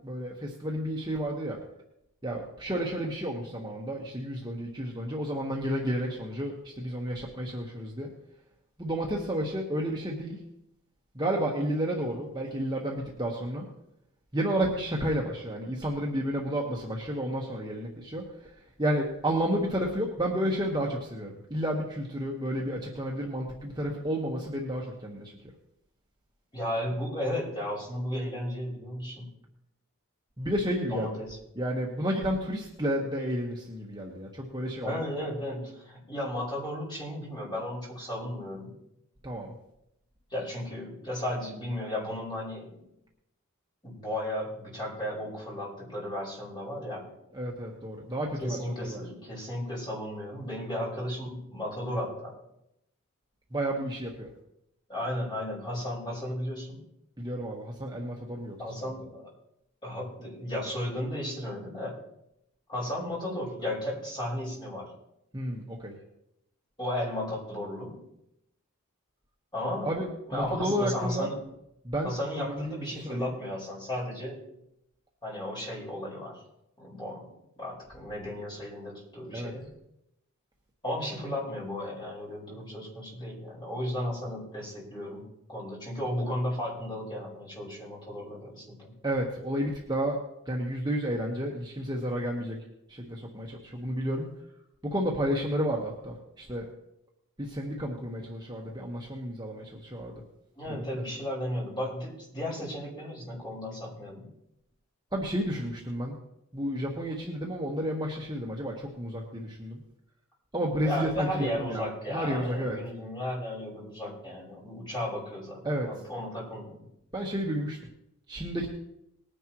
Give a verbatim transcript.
böyle festivalin bir şeyi vardı ya. Ya şöyle şöyle bir şey olmuş zamanında, işte yüz yıl önce, iki yüz yıl önce, o zamandan gelen gelerek sonucu işte biz onu yaşatmaya çalışıyoruz diye. Bu domates savaşı öyle bir şey değil. Galiba ellilere doğru, belki ellilerden bir tık daha sonra genel olarak bir şakayla başlıyor yani. İnsanların birbirine budağı atması başlıyor ve ondan sonra gelenekleşiyor. Yani anlamlı bir tarafı yok. Ben böyle şeyleri daha çok seviyorum. İlla bir kültürü, böyle bir açıklanabilir, mantıklı bir tarafı olmaması beni daha çok kendine çekiyor. Ya bu evet ya aslında bu eğlenceli biliyor musun? Bir de şey gibi geldi. Domates. Yani buna giden turistle de eğlenirsin gibi geldi ya. Çok böyle şey Ha, oldu. evet, evet. Ya matadorluk şeyini bilmiyorum. Ben onu çok savunmuyorum. Tamam. Ya çünkü ya sadece bilmiyorum ya bunun hani boğaya bıçak veya ok fırlattıkları versiyonu da var ya. Evet evet doğru. Daha kötü Kesinlikle versiyonları var. kesinlikle savunmuyorum. Benim bir arkadaşım matador hatta. Bayağı bu işi yapıyor. Aynen aynen. Hasan Hasan'ı biliyorsun. Biliyorum abi. Hasan El Matador mu yoksa soyadı? Hasan ha- ya soyadını değiştirmedi de. Hasan Matador. Yani ke- sahne ismi var. Hmm, okey. O El Matadorlu. Ama Abi ya Matador Has- mesela hakkında Hasan ben Hasan'ın yaptığında bir şey söyleyeyim. fırlatmıyor Hasan. Sadece hani o şey olayı var. Bu artık ne deniyorsa elinde tuttuğu bir şey. Evet. Ama bir şey fırlatmıyor bu yani öyle bir durum söz konusu değil yani. O yüzden Hasan'ı destekliyorum bu konuda. Çünkü o bu konuda farkındalık yaratmaya çalışıyor motorlar arasında. Evet. Olayı bir tık daha yani yüzde yüz eğlence. Hiç kimseye zarar gelmeyecek şekilde sokmaya çalışıyor. Bunu biliyorum. Bu konuda paylaşımları vardı hatta. İşte bir sendika mı kurmaya çalışıyorlardı, bir anlaşma mı imzalamaya çalışıyorlardı. Evet, evet bir şeyler deniyordu. Bak, di- diğer seçeneklerin yüzünden konudan sapmayalım. Ha bir şeyi düşünmüştüm ben. Bu Japonya için dedim ama onları en başta şey dedim. Acaba çok mu uzak diye düşündüm. Ama Brezilya Ya her sanki yer yakın ya. uzak Her yer ya. uzak evet. Günümüzün her yer uzak yani. Uçağa bakıyor zaten. Evet. Onu takılmıyor. Ben şeyi duymuştum. Çin'deki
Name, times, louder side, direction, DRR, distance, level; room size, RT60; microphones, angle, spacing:
voice 1, 0.0-1.6 2.2-8.1 8.8-10.4 11.1-13.7 14.3-18.5 18.8-25.3 30.4-31.1 31.5-35.0 39.2-39.5 47.3-49.0 53.5-54.3 57.2-58.9 65.3-66.0 69.8-71.3 71.8-73.3 79.3-79.5 89.0-90.2 90.4-92.6 92.9-94.3 94.8-96.7 97.4-100.2 100.6-100.8 105.1-106.2 106.5-109.8 110.5-112.8 115.6-115.9 117.1-117.8 118.3-118.7, equal, 20° right, -2 dB, 1.3 m, -31 dB
voice 2, 26.5-29.3 30.9-31.4 34.8-38.7 40.3-42.8 43.8-47.1 48.4-52.3 54.9-56.8 58.6-59.3 59.8-62.0 62.7-64.9 66.8-68.0 69.5-69.9 70.3-71.4 72.0-74.4 75.2-76.4 76.8-79.7 80.8-85.2 85.5-88.9 100.6-104.3 110.8-116.8, left 1 dB, 20° left, -4 dB, 4.8 m, -34 dB
20.0 x 10.0 x 3.0 m, 0.82 s
head